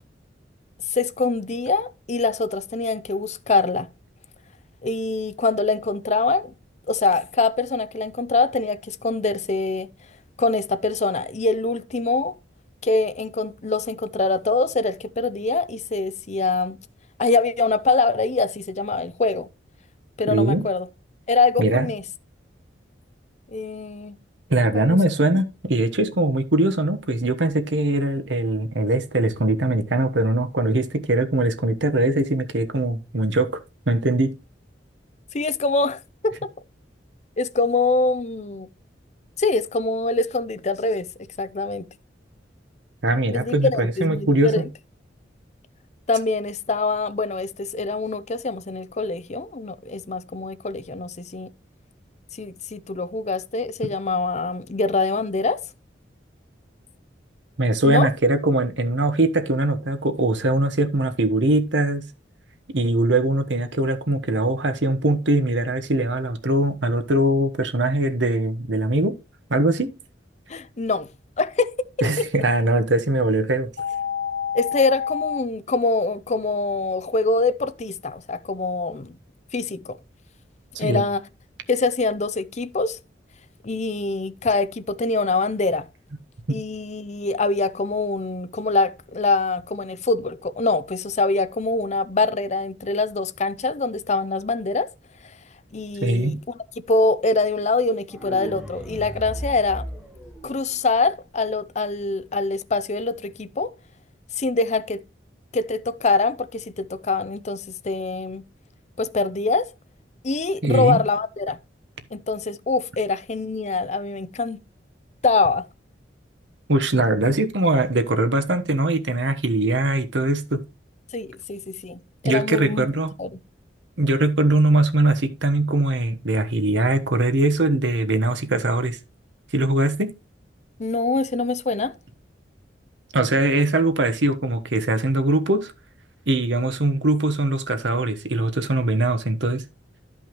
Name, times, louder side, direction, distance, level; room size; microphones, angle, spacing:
voice 1, 0.9-3.9 4.8-6.5 6.9-9.9 10.4-12.3 12.8-16.8 17.2-19.5 20.2-20.9 21.3-22.0 23.5-24.2 24.7-25.0 35.3-36.4 37.4-38.7 39.4-41.1 41.4-41.8 43.3-44.7 46.1-51.5 52.4-55.6 57.9-58.1 70.5-71.1 71.4-71.7 74.5-79.2 79.5-80.0 80.8-81.2 81.7-83.0 83.6-85.9 86.5-94.9 95.7-96.4 96.9-99.9 100.4-103.7 104.4-105.0 105.5-108.4 109.0-109.7 110.2-111.6 112.1-114.6 115.2-115.7 121.1-122.9 123.2-123.3 130.8-131.9, left 3 dB, 40° left, 0.6 m, -24 dB
voice 2, 20.3-20.6 21.6-21.9 24.5-33.6 33.9-34.3 43.0-44.7 57.6-62.0 62.7-69.1 69.5-69.9 72.0-73.7 80.7-81.0 96.0-96.4 110.6-111.0 116.7-120.6 122.2-123.1 124.0-129.0 129.5-130.1 133.1-135.7 136.3-139.6, right 2 dB, 75° right, 1.2 m, -21 dB
sound 1, 73.8-75.4, left 8 dB, 65° left, 1.5 m, -27 dB
sound 2, 98.1-101.1, equal, 5° right, 1.2 m, -35 dB
12.5 x 5.5 x 3.1 m
head